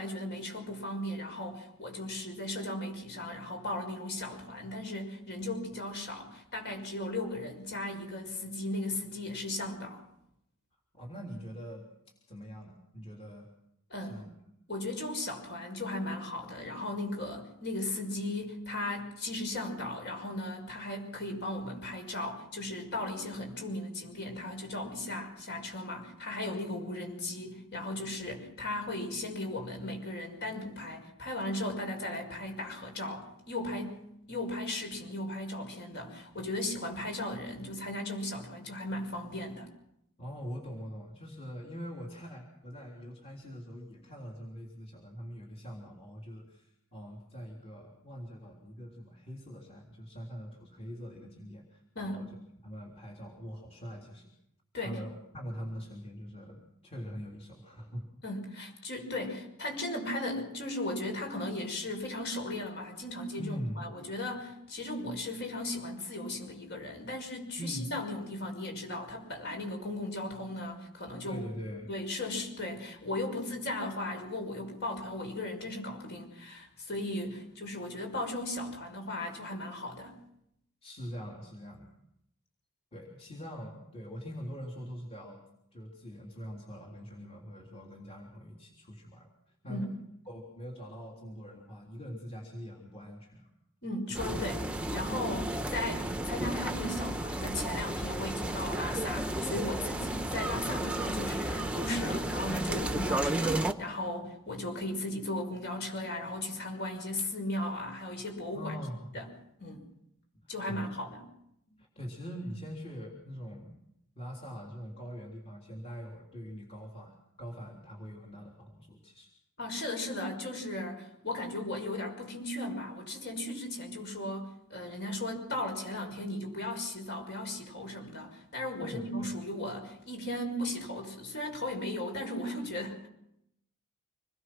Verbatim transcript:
觉得没车不方便，然后我就是在社交媒体上，然后报了那种小团，但是人就比较少，大概只有六个人加一个司机，那个司机也是向导。哦，那你觉得怎么样？你觉得？嗯。我觉得这种小团就还蛮好的，然后那个那个司机他既是向导，然后呢他还可以帮我们拍照，就是到了一些很著名的景点，他就叫我们下下车嘛。他还有那个无人机，然后就是他会先给我们每个人单独拍，拍完了之后大家再来拍大合照，又拍又拍视频又拍照片的。我觉得喜欢拍照的人就参加这种小团就还蛮方便的。哦，我懂我懂，就是因为我在我在游川西的时候也看到这种类似的小团，他们有一个向导，然后就是，嗯，在一个忘记了一个什么黑色的山，就是山上的土是黑色的一个景点，然后就他们拍照，哇，好帅，其实。对，看过他们的成片，就是确实很有一手。嗯，就对他真的拍的，就是我觉得他可能也是非常熟练了吧，他经常接这种团。我觉得其实我是非常喜欢自由行的一个人，但是去西藏那种地方，你也知道，它本来那个公共交通呢，可能就对对对设施，对我又不自驾的话，如果我又不报团，我一个人真是搞不定。所以就是我觉得报这种小团的话，就还蛮好的。是这样的，是这样的。对，西藏，对，我听很多人说都是得要就是自己人租辆车了，跟兄弟们或者说跟家人朋友一起出去玩。但我没有找到这么多人的话，一个人自驾其实也很不安全。嗯，说的对。然后在在加拿大这个小组的前两年，我已经到拉萨，所以我自己在拉萨的时候就是有十二个，然后我就可以自己坐个公交车呀，然后去参观一些寺庙啊，还有一些博物馆什么的，嗯，就还蛮好的。对，其实你先去那种拉萨这种高原地方先待一会儿，对于你高反高反它会有很大的帮助。其实啊，是的，是的，就是我感觉我有点不听劝吧。我之前去之前就说，呃，人家说到了前两天你就不要洗澡，不要洗头什么的。但是我是那种属于我一天不洗头，虽然头也没油，但是我就觉得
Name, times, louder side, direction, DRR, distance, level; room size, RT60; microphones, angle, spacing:
voice 1, 0.0-10.0 13.9-14.2 14.7-34.0 34.3-39.7 51.9-52.2 54.7-55.0 58.2-71.4 71.9-80.2 89.7-89.9 93.8-108.7 109.1-109.3 109.6-109.8 110.5-111.2 119.6-133.1, left 1 dB, 50° left, 4 dB, 6.0 m, -36 dB
voice 2, 10.9-11.8 12.3-13.5 14.0-14.3 40.2-52.3 52.6-54.3 54.8-58.0 63.4-63.8 67.6-67.9 71.2-71.9 80.8-82.0 82.9-85.4 85.7-89.3 89.6-89.8 90.3-93.5 94.1-94.2 108.5-109.1 110.3-110.9 111.7-113.8 114.2-119.3 128.8-129.3, equal, 25° left, -1 dB, 3.6 m, -43 dB
sound 1, 94.1-103.7, right 1 dB, 5° right, 1.0 m, -33 dB
26.0 x 20.5 x 6.2 m, 0.77 s
head